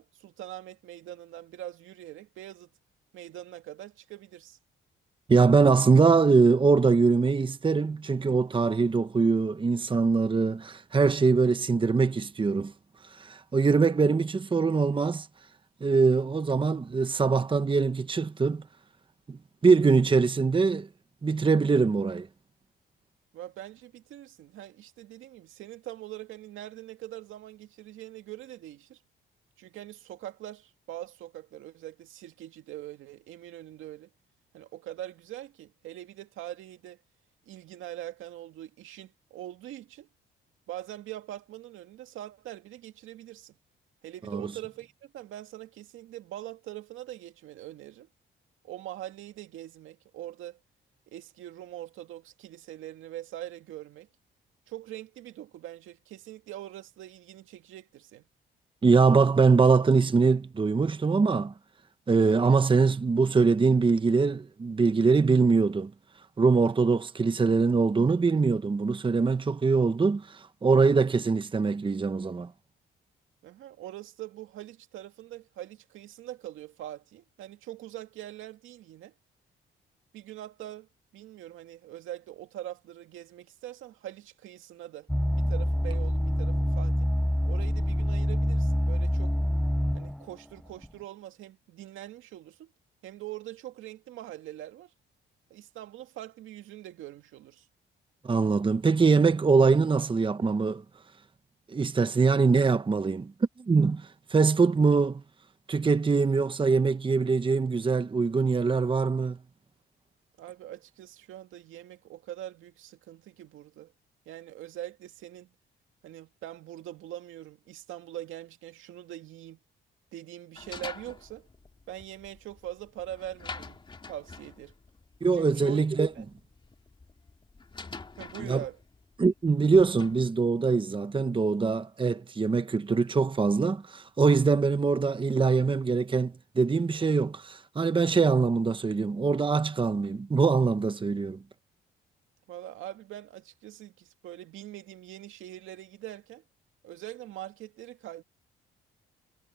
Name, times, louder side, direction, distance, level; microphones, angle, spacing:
voice 1, 0.0-2.7 3.1-4.6 23.3-29.0 29.6-34.1 34.5-37.0 37.5-40.1 40.7-43.5 44.0-48.1 48.6-50.6 51.1-54.1 54.7-58.2 73.4-79.1 80.1-87.0 87.5-89.3 89.9-92.7 93.0-94.9 95.5-97.7 110.4-113.9 114.3-115.5 116.0-119.6 120.1-121.5 121.9-123.8 124.1-124.7 125.3-125.8 126.2-126.3 128.2-128.8 142.5-146.4 146.8-148.2, right 13 dB, 85° right, 2.2 m, -43 dB
voice 2, 5.3-12.7 13.1-15.3 15.8-18.6 19.3-20.9 21.2-22.3 44.3-44.4 58.8-61.5 62.1-65.9 66.4-72.5 98.2-100.8 101.7-103.3 103.6-105.2 105.7-109.4 125.2-126.1 128.4-128.6 129.2-141.4, right 4 dB, 25° right, 1.0 m, -23 dB
sound 1, 85.1-90.2 90.8-90.9, equal, ahead, 0.4 m, -26 dB
sound 2, 120.6-130.3, left 3 dB, 25° left, 2.2 m, -46 dB
cardioid pair, 90°, 20 cm